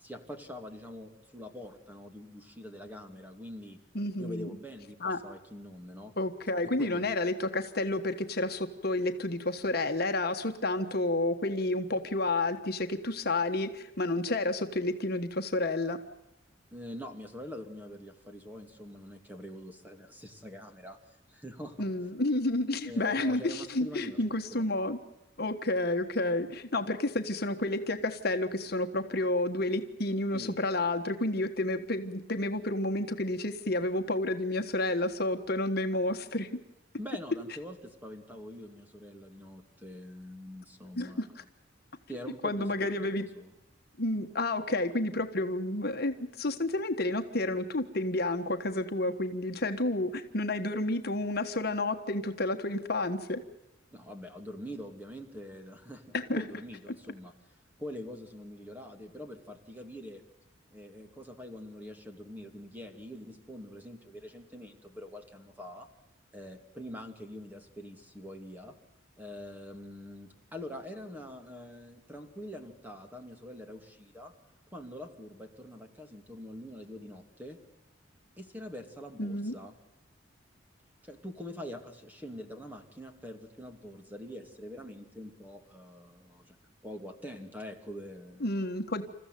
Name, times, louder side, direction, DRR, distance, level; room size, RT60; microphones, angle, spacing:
voice 1, 0.0-3.8 4.2-6.1 6.8-7.1 16.7-21.0 21.3-21.8 22.8-24.6 30.3-30.8 37.0-41.3 42.1-42.7 43.2-43.5 53.9-57.3 57.8-60.2 60.7-65.9 66.3-68.7 69.2-74.3 74.7-77.6 78.4-79.7 81.0-86.6 86.8-88.5, equal, 10° right, 5 dB, 2.7 m, -44 dB
voice 2, 3.9-4.6 5.0-5.2 6.2-16.0 21.8-25.0 25.4-36.5 41.0-41.4 42.4-43.2 44.0-53.4 56.1-56.4 79.2-79.5 88.4-89.0, left 2 dB, 55° left, 6 dB, 1.5 m, -30 dB
28.5 x 14.5 x 9.3 m, 0.94 s
head